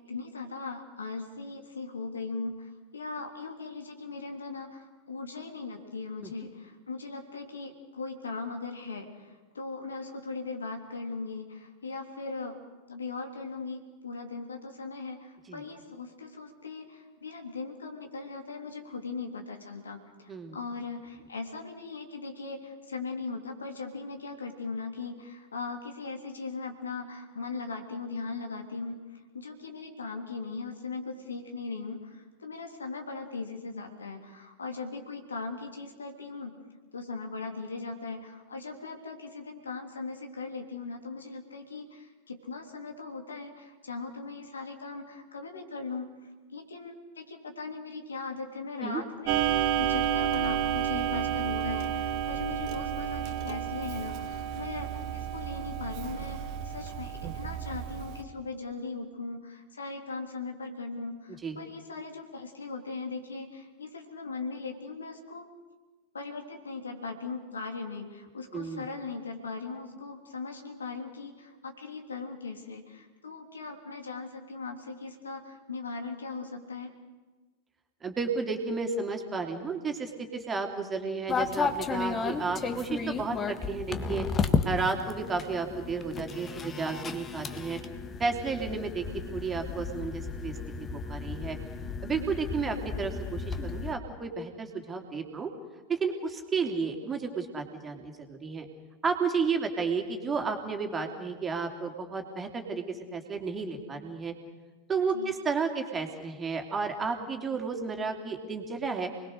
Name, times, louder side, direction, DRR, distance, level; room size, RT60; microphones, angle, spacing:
voice 1, 0.1-12.6 12.9-29.0 29.3-36.6 36.9-46.1 46.5-65.5 66.1-76.9 92.1-92.3 105.1-105.3, left 4 dB, 70° left, 4 dB, 3.3 m, -39 dB
Clock, 49.3-58.2, right 9 dB, 40° right, 1.6 m, -31 dB
voice 2, 68.5-68.8 78.0-84.2 84.6-87.8 88.2-91.6 92.0-95.5 95.9-98.7 99.0-104.3 104.9-109.1, right 4 dB, 20° right, 4 dB, 3.2 m, -32 dB
sound 1, 81.3-93.9, left 5 dB, 20° left, 1.7 m, -33 dB
29.5 x 21.0 x 6.6 m, 1.3 s
figure-of-eight pair, 90°, 0 cm